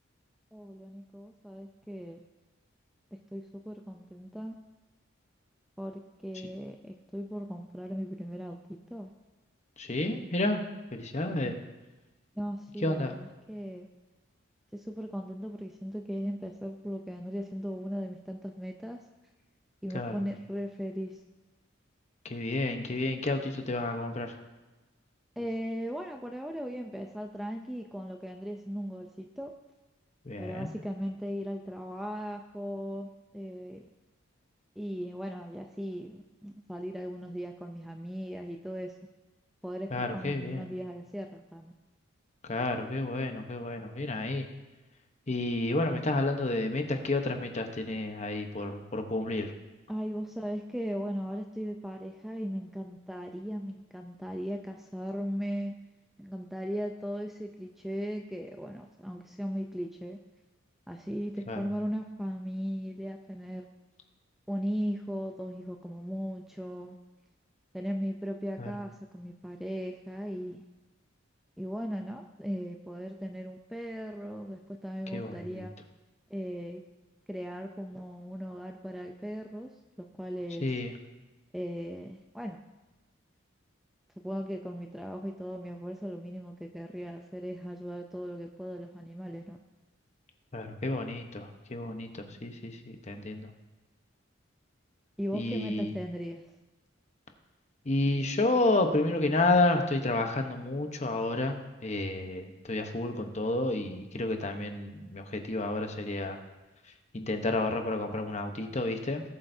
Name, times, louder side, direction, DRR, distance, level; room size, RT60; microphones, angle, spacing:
voice 1, 0.5-2.2 3.3-4.5 5.8-9.1 12.4-13.9 14.7-19.0 19.8-21.2 25.4-29.5 30.4-33.8 34.8-38.9 39.6-41.7 49.9-55.7 56.2-60.2 60.9-63.7 64.5-67.0 67.7-70.6 71.6-75.7 76.3-76.8 77.3-79.7 80.0-80.7 81.5-82.6 84.2-89.6 95.2-96.4, equal, ahead, 3 dB, 0.4 m, -37 dB
voice 2, 9.8-10.6 10.9-11.6 12.8-13.2 19.9-20.2 22.2-24.3 30.2-30.7 39.9-40.7 42.4-44.4 45.3-49.5 61.5-61.6 68.6-68.7 75.1-75.7 80.6-80.9 90.5-93.5 95.3-95.9 97.8-106.4 107.1-109.2, left 2 dB, 35° left, 5 dB, 0.9 m, -30 dB
18.5 x 7.8 x 2.7 m, 1.1 s
head